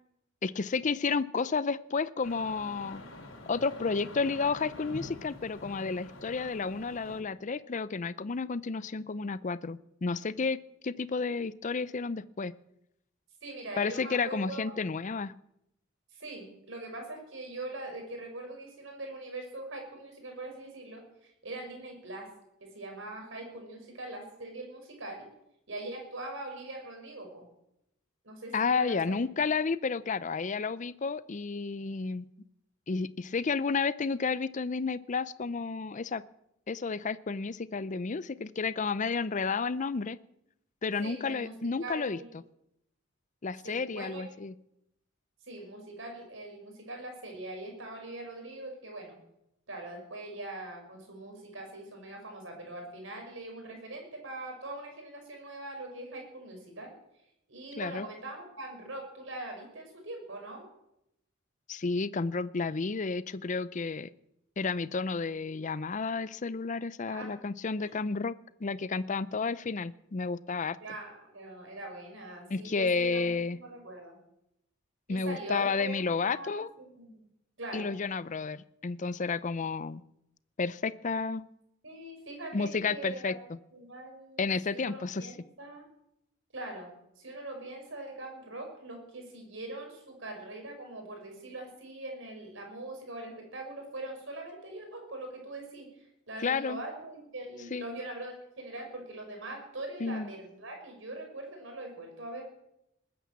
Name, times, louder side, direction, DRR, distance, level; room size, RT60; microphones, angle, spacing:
voice 1, 0.4-3.0 3.5-10.6 10.8-12.5 13.8-15.3 28.5-32.3 32.9-36.2 36.7-40.2 40.8-42.2 43.4-44.5 57.8-58.1 61.7-64.1 64.6-68.3 68.6-70.8 72.5-73.6 75.1-76.7 77.7-80.0 80.6-81.4 82.5-83.4 84.4-85.3 96.4-96.8 97.7-97.8 100.0-100.3, left 4 dB, 35° left, 17 dB, 0.5 m, -31 dB
sound 1, 2.2-7.2, left 1 dB, 65° left, 3.1 m, -46 dB
voice 2, 13.4-14.7 16.1-22.3 22.6-25.3 25.7-27.4 28.2-29.2 41.0-41.5 41.8-42.3 43.6-44.3 45.5-49.2 49.7-56.9 57.5-60.6 67.1-67.3 67.8-68.0 70.8-74.2 75.1-77.2 77.6-77.9 81.8-83.3 83.7-85.8 86.5-86.9 87.2-102.4, right 2 dB, 65° right, 2 dB, 5.5 m, -42 dB
20.0 x 9.4 x 7.4 m, 0.81 s
head